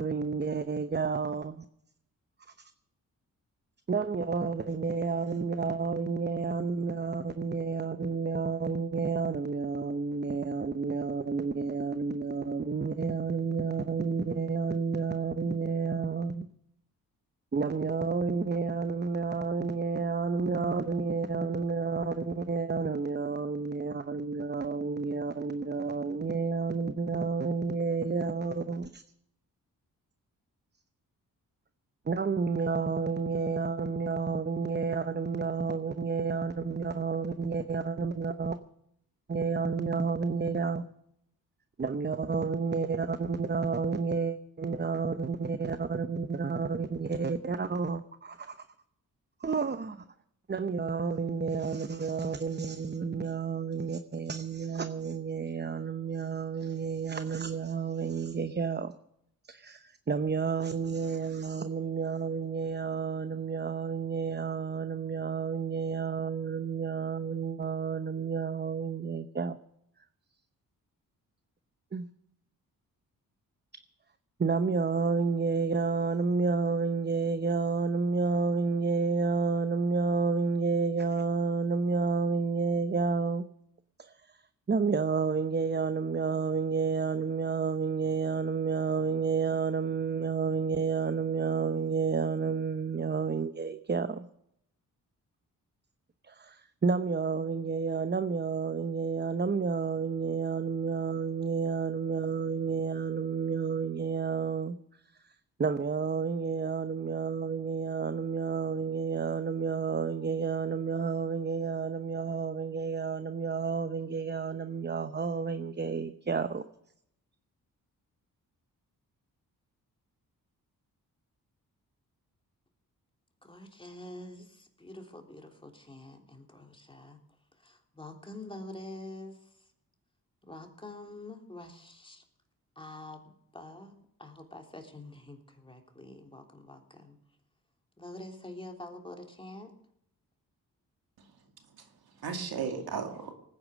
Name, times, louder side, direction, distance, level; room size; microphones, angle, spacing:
voice 1, 0.0-1.6 3.9-16.5 17.5-29.0 32.1-38.6 39.3-40.8 41.8-48.6 49.4-50.0 50.5-58.9 59.5-69.6 71.9-72.1 74.4-83.5 84.0-84.1 84.7-94.3 96.2-104.8 105.6-116.6, right 5 dB, 30° right, 0.8 m, -30 dB
voice 2, 123.4-127.2 127.6-129.6 130.4-132.2 132.7-133.9 134.2-137.2 138.0-139.7 142.3-142.5, left 1 dB, 15° left, 3.3 m, -46 dB
voice 3, 141.7-143.3, right 6 dB, 85° right, 2.3 m, -36 dB
19.0 x 9.7 x 6.5 m
cardioid pair, 65°, 37 cm